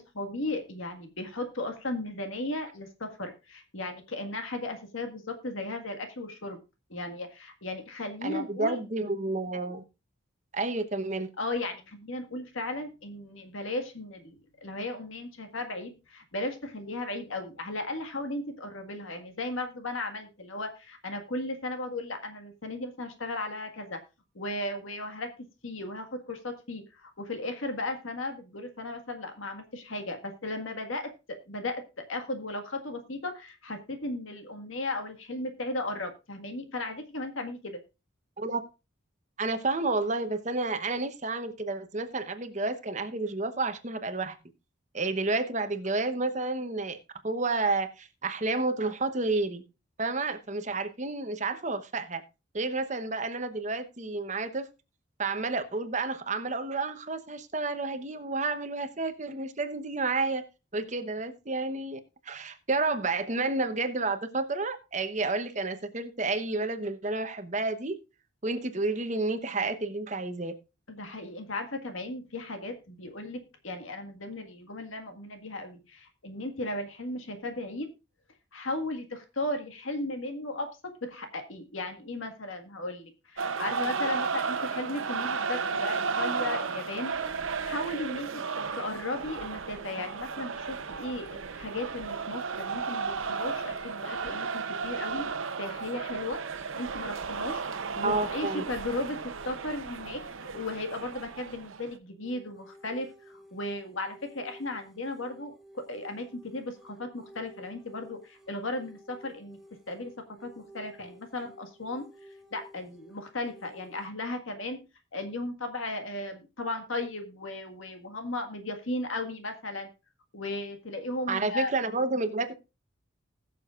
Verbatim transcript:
صحابي يعني بيحطوا اصلا ميزانية للسفر، يعني كأنها حاجة أساسية بالظبط زيها زي الأكل والشرب. يعني يعني خلينا انا نقول بجد من ايوه كملي. اه يعني خلينا نقول فعلا ان بلاش ان ال... لو هي امنيه انت شايفاها بعيد، بلاش تخليها بعيد قوي، على الاقل حاولي انت تقربي لها. يعني زي ما برضه انا عملت، اللي هو انا كل سنه بقعد اقول لا انا السنه دي مثلا هشتغل على كذا و... و- وهركز فيه وهاخد كورسات فيه، وفي الاخر بقى سنه بتجر سنه مثلا لا ما عملتش حاجه. بس لما بدات بدات اخد ولو خطوه بسيطه، حسيت ان الامنيه او الحلم بتاعي ده قرب. فاهماني؟ فانا عايزاكي كمان تعملي كده. انا انا فاهمه والله، بس انا انا نفسي اعمل كده، بس مثلا قبل الجواز كان اهلي مش بيوافقوا عشان هبقى لوحدي. إيه دلوقتي بعد الجواز مثلا، هو احلامه وطموحاته غيري، فاهمه؟ فمش عارفين مش عارفه اوفقها. غير مثلا بقى ان انا دلوقتي معايا طفل، فعماله اقول بقى انا خ- عماله اقول له لا انا خلاص هشتغل وهجيب وهعمل وهسافر، مش لازم تيجي معايا وكده. بس يعني يا رب اتمنى بجد بعد فتره اجي اقول لك انا سافرت اي بلد من اللي انا بحبها دي، وانتي تقولي لي ان انت حققتي اللي انت عايزاه. ده حقيقي. انت عارفه كمان في حاجات بيقولك، يعني انا من ضمن الجمل اللي انا مؤمنه بيها قوي، ان انت لو الحلم شايفاه بعيد، حاولي تختاري حلم منه ابسط وتحققيه. يعني ايه مثلا؟ هقولك، عارفه مثلا مثلا انت حلمك ان انت تسافري ايطاليا اليابان، حاولي ان انت تقربي المسافه. يعني مثلا تشوفي ايه الحاجات اللي في مصر اللي انت ما رحتيهاش، اكيد معروف اماكن كتير قوي سياحيه حلوه انت ما رحتيهاش، اه وتعيشي فهمت. تجربه السفر هناك. وهيبقى برضو مكان بالنسبه لك جديد ومختلف. و... وعلى فكره احنا عندنا برضو ك- اماكن كتير بثقافات مختلفه. لو انت برضو الغرض من السفر انك تستقبلي ثقافات مختلفه، يعني مثلا اسوان لا مختلفه، يعني اهلها كمان ليهم طبع آه، طبعا طيب و- و- وهم مضيافين قوي مثلا، وتلاقيهم على فكره انا برضه من البلاد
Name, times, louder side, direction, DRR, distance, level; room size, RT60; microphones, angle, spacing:
voice 1, 0.0-6.6 6.9-8.8 11.4-24.0 24.3-25.3 25.6-31.8 32.1-37.8 70.9-77.9 78.5-88.3 88.7-95.3 95.6-96.4 96.7-100.2 100.5-109.6 109.9-110.1 110.4-112.0 112.5-114.8 115.1-119.9 120.3-121.7, left 2 dB, 80° left, 6 dB, 1.8 m, -36 dB
voice 2, 8.2-9.8 10.5-11.3 38.4-38.6 39.4-44.4 44.9-47.0 47.2-49.6 50.0-52.2 52.5-54.7 55.2-60.4 60.7-62.0 62.2-68.0 68.4-70.5 98.0-98.6 121.3-122.5, right 3 dB, 35° right, 9 dB, 0.9 m, -30 dB
sound 1, 83.4-101.9, right 5 dB, 80° right, 0.8 m, -34 dB
sound 2, 102.2-114.1, equal, ahead, 1.2 m, -53 dB
20.0 x 6.8 x 2.5 m, 0.28 s
head